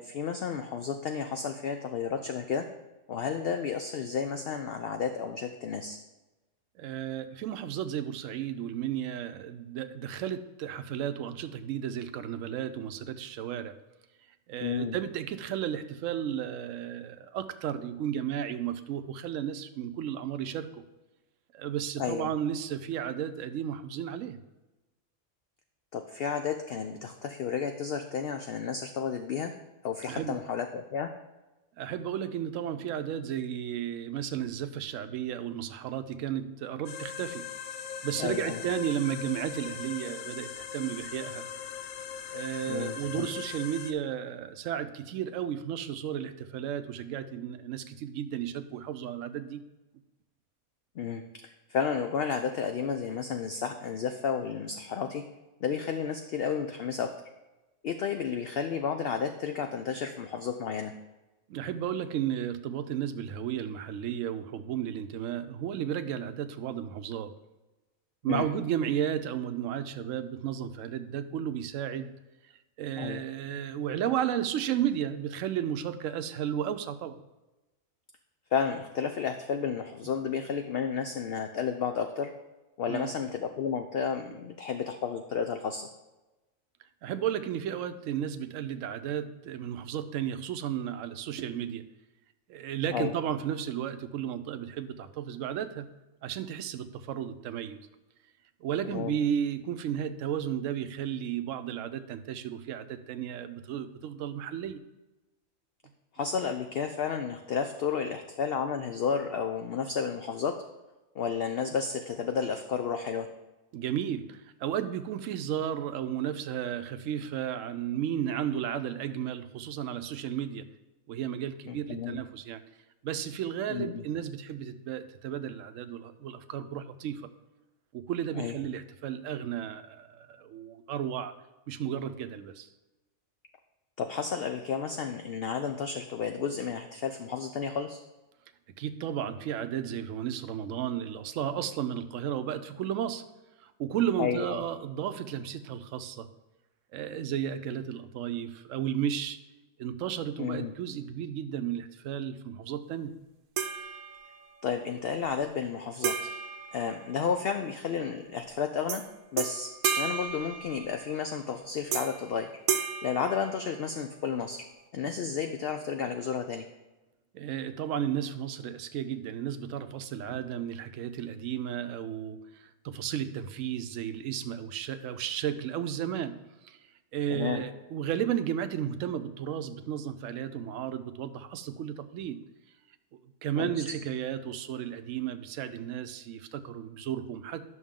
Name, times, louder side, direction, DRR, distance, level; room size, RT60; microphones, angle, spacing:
voice 1, 0.0-2.6 3.1-6.0 14.6-15.0 22.0-22.3 25.9-29.5 29.8-31.1 38.2-38.6 42.7-43.3 51.0-55.2 55.6-57.1 57.8-60.9 68.3-68.5 73.0-73.2 78.5-82.3 82.8-85.9 92.9-93.1 98.8-99.2 106.1-110.5 111.1-113.3 121.7-122.2 123.7-124.0 128.3-128.5 134.0-138.0 144.2-144.5 150.4-150.7 154.6-156.2 156.7-159.0 159.3-162.5 163.0-164.6 164.9-166.7 177.3-177.6 183.6-183.8, left 6 dB, 65° left, 6 dB, 0.6 m, -32 dB
voice 2, 6.8-13.8 14.5-20.8 21.5-24.4 30.1-30.4 31.8-37.5 38.0-41.4 42.3-49.6 61.5-67.3 68.2-72.1 72.8-77.2 82.9-83.1 87.0-91.9 92.5-95.9 96.2-97.8 98.6-104.8 113.7-120.7 121.1-122.6 123.0-127.3 127.9-131.4 131.7-132.7 138.8-143.2 143.6-146.3 146.9-149.4 149.8-153.2 167.3-176.4 176.6-176.8 177.1-182.4 183.4-187.6, right 9 dB, 70° right, 10 dB, 0.9 m, -33 dB
sound 1, 36.9-43.9, left 8 dB, 85° left, 1.1 m, -40 dB
sound 2, 153.6-154.5 156.0-157.6 158.9-159.1 159.4-161.2 161.9-162.3 162.7-164.1, right 7 dB, 85° right, 1.2 m, -33 dB
11.0 x 6.3 x 3.6 m, 1.1 s
omnidirectional pair, 1.5 m